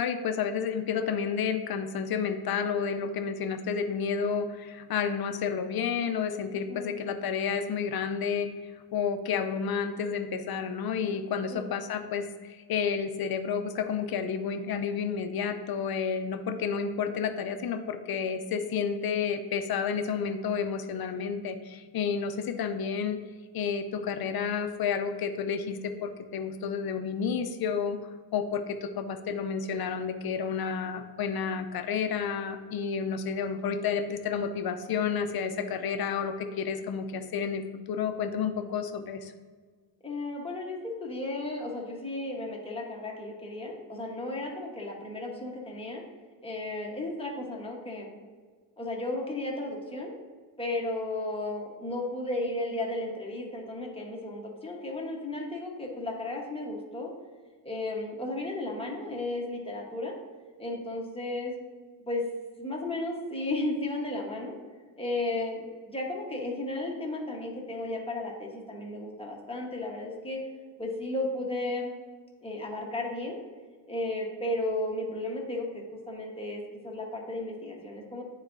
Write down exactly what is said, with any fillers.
Y pues a veces empieza también del cansancio mental o de lo que mencionaste del miedo al no hacerlo bien o de sentir pues de que la tarea es muy grande o que abruma antes de empezar, ¿no? Y cuando eso pasa, pues el cerebro busca como que alivio, alivio inmediato, eh, no porque no importe la tarea, sino porque se siente pesada en ese momento emocionalmente. Eh, no sé si también eh, tu carrera fue algo que tú elegiste porque te gustó desde un inicio o porque tus papás te lo mencionaron de que era una buena carrera y no sé, de a lo mejor ahorita ya tuviste la motivación hacia esa carrera o lo que quieres como que hacer en el futuro. Cuéntame un poco sobre eso. Eh, bueno, yo sí estudié, o sea, yo sí me metí en la carrera que yo quería, o sea, no era como que la primera opción que tenía, eh, esa es otra cosa, ¿no? Que, o sea, yo quería traducción, pero no pude ir el día de la entrevista, entonces me quedé en mi segunda opción, que bueno, al final te digo que pues la carrera sí me gustó, eh, o sea, viene de la mano, es literatura, entonces, pues más o menos sí, sí van de la mano. Eh, ya como que en general el tema también que tengo ya para la tesis también me gusta bastante, la verdad es que pues sí lo pude eh, abarcar bien, eh, pero mi problema te digo que justamente es quizás la parte de investigación, es como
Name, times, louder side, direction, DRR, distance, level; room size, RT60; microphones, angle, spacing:
voice 1, 0.0-8.5 8.9-23.2 23.5-28.0 28.3-37.6 37.9-39.3, left 6 dB, 55° left, 9 dB, 0.6 m, -30 dB
voice 2, 40.0-46.0 46.4-48.1 48.8-50.1 50.6-57.1 57.6-60.1 60.6-61.5 62.0-62.2 62.6-64.6 65.0-70.4 70.8-71.9 72.4-73.4 73.9-78.2, left 2 dB, 10° left, -2 dB, 1.2 m, -34 dB
9.3 x 4.0 x 2.6 m, 1.5 s
cardioid pair, 105°, 45 cm